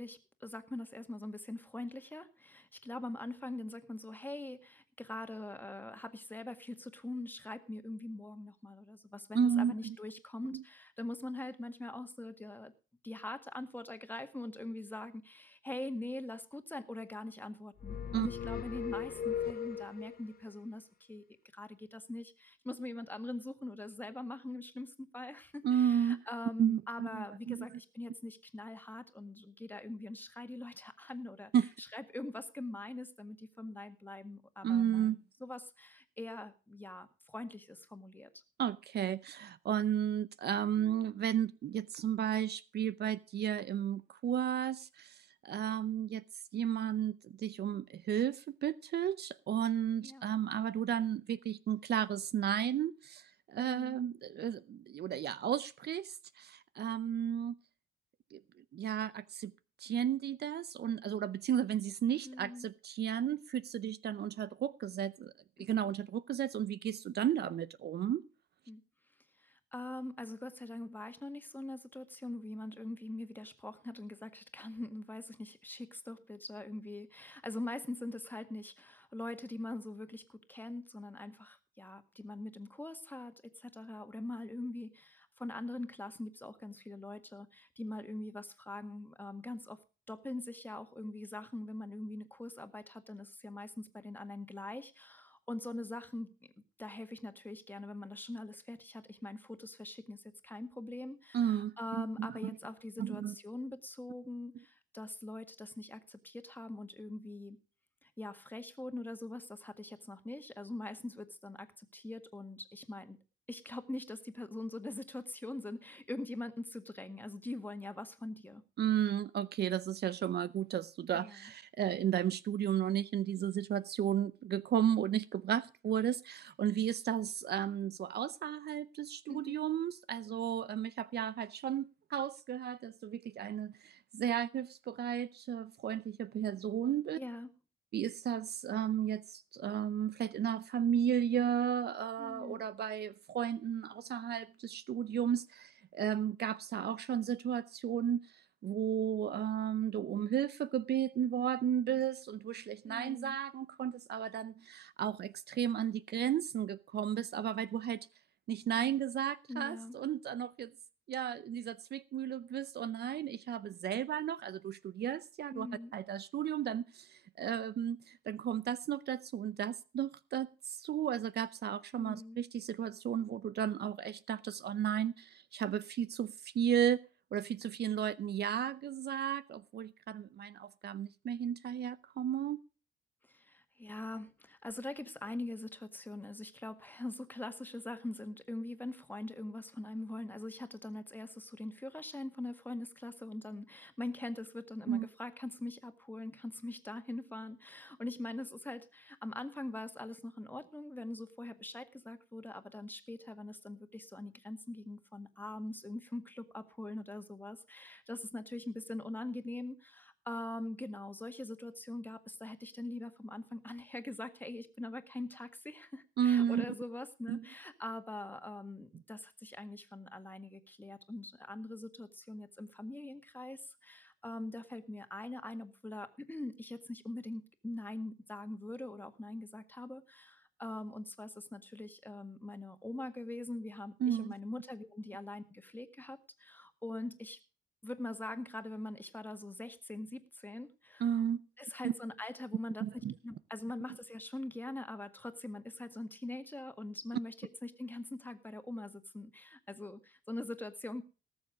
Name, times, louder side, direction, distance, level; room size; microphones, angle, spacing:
voice 1, 0.0-12.7 13.0-21.2 21.5-31.5 31.8-38.4 50.0-50.2 53.6-54.0 62.2-62.7 68.7-68.8 69.4-89.8 90.1-96.3 96.8-107.6 108.0-113.2 113.5-118.6 121.1-121.4 129.3-129.6 137.1-137.5 142.2-142.6 152.9-153.4 159.5-160.0 165.5-165.9 172.0-172.4 183.2-237.4 237.8-241.2 241.6-242.8 243.2-251.0, left 2 dB, 10° left, 1.8 m, -43 dB
voice 2, 9.3-10.0 10.5-10.6 18.1-18.3 25.6-26.2 26.6-27.7 31.5-31.7 34.6-35.2 38.6-46.2 46.5-57.6 58.3-58.4 58.7-59.5 59.8-65.3 65.6-68.2 101.3-102.5 103.0-103.3 118.8-137.2 137.9-148.3 148.6-158.1 158.5-160.7 161.1-165.7 165.9-177.0 177.3-182.6 194.9-195.1 216.2-216.6 217.3-217.4 234.0-234.3 241.0-241.4 241.8-241.9 242.8-243.1, right 9 dB, 55° right, 0.6 m, -34 dB
sound 1, 17.8-20.2, left 9 dB, 50° left, 0.8 m, -38 dB
18.5 x 7.1 x 5.0 m
cardioid pair, 90°, 20 cm